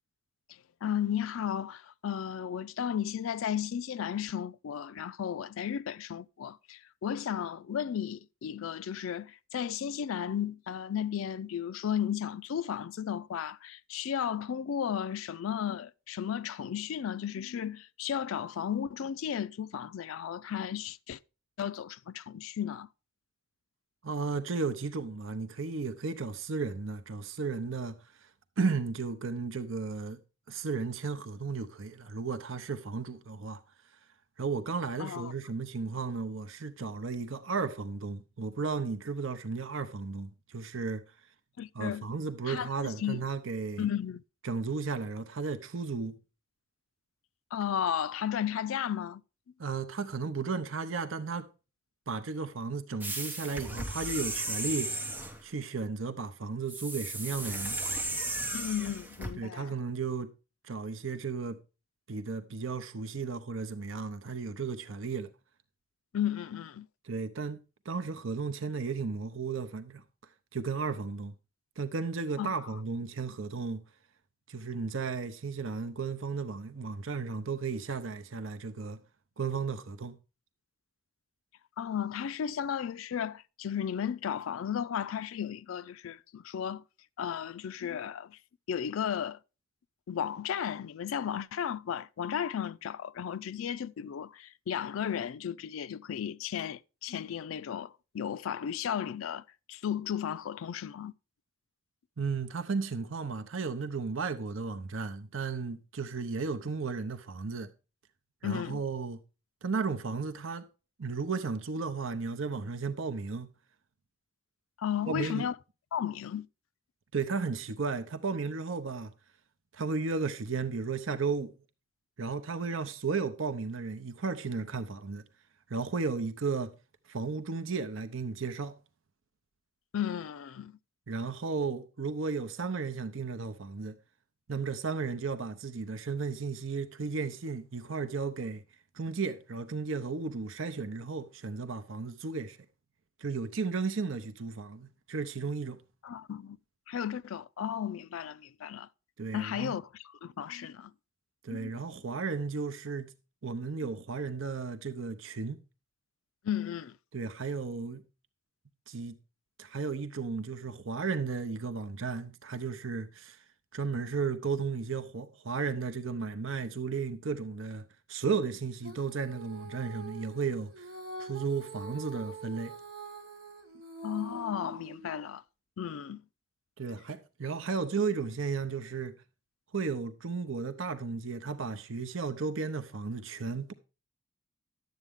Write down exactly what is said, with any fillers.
啊，你好，呃，我知道你现在在新西兰生活，然后我在日本生活。我想问你一个，就是在新西兰呃那边，比如说你想租房子的话，需要通过什么什么程序呢？就是是需要找房屋中介租房子，然后他需要走什么程序呢？呃，这有几种吧，你可以也可以找私人的，找私人的就跟这个私人签合同就可以了。如果他是房主的话，然后我刚来的时候是什么情况呢？我是找了一个二房东，我不知道你知不知道什么叫二房东，就是呃房子不是他他的，但自行，他给嗯，整租下来，然后他在出租。哦，他赚差价吗？呃，他可能不赚差价，但他把这个房子整租下来以后，他就有权利去选择把房子租给什么样的人。嗯，明对，他可白。能就找一些这个比的比较熟悉的或者怎么样的，他就有这个权利了。嗯嗯嗯。对，但当时合同签的也挺模糊的，反正就跟二房东，但跟这个大房东签合同，就是你在新西兰官方的网网站上都可以下载下来这个官方的合同。哦，它是相当于是，就是你们找房子的话，它是有一个就是怎么说，呃，就是有一个网站，你们在网上网网站上找，然后直接就比如两个人就直接就可以签签订那种有法律效力的租住房合同，是吗？嗯，它分情况嘛，它有那种外国的网站，但就是也有中国人的房子。然嗯后，但那种房子它，你如果想租的话，你要在网上先报名。哦，报名以，为什么要报名？对，它很奇怪，它报名之后吧，他会约个时间，比如说下周五，然后他会让所有报名的人一块儿去那儿看房子，然后会有一个房屋中介来给你介绍。嗯然后，如果有三个人想订这套房子，那么这三个人就要把自己的身份信息、推荐信一块儿交给中介，然后中介和物主筛选之后，选择把房子租给谁，就是有竞争性的去租房子，这是其中一种。还有这种，哦，我明白了明白了。那对，然后还有什么方式呢？对，然后华人就是我们有华人的这个群，嗯嗯。对，还有几，还有一种就是华人的一个网站，它就是专门是沟通一些华华人的这个买卖、租赁各种的所有的信息都在那个网站上面，也会有出租房子的分类。哦，明白了。嗯对，还然后还有最后一种现象就是会有中国的大中介，他把学校周边的房子全部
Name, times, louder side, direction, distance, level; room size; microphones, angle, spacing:
voice 1, 0.5-21.2 21.6-22.9 35.0-35.3 41.6-42.1 42.5-43.2 43.8-44.2 47.5-49.2 58.5-59.7 66.1-66.9 72.4-72.7 81.8-86.8 87.2-88.4 88.7-89.4 90.1-101.1 108.4-108.8 114.8-115.5 115.9-116.5 129.9-130.8 146.0-146.6 146.9-148.9 149.3-150.9 151.5-151.7 156.4-157.0 174.0-175.4 175.8-176.2, left 9 dB, 85° left, 0.4 m, -34 dB
voice 2, 24.0-28.3 28.6-30.2 30.5-33.6 34.4-41.0 41.7-43.8 44.4-46.2 49.6-51.5 52.1-55.1 55.4-57.8 59.4-60.3 60.6-61.6 62.1-65.3 67.0-70.0 70.5-71.3 71.8-73.8 74.5-79.0 79.4-80.2 102.2-107.7 108.4-109.2 109.6-110.7 111.0-113.5 115.1-115.5 117.1-119.1 119.7-121.6 122.2-125.2 125.7-126.7 127.1-128.8 131.1-134.0 134.5-138.6 138.9-142.6 143.2-145.8 149.2-149.7 151.4-153.1 153.4-155.6 157.1-158.0 158.9-159.2 159.6-163.4 163.7-170.9 171.2-172.7 176.8-179.1 179.7-183.7, right 4 dB, 80° right, 0.7 m, -34 dB
sound 1, 53.0-55.4 56.7-59.3, right 2 dB, 10° right, 0.8 m, -35 dB
Female singing, 168.8-175.3, right 3 dB, 55° right, 2.0 m, -45 dB
11.0 x 8.0 x 3.5 m
head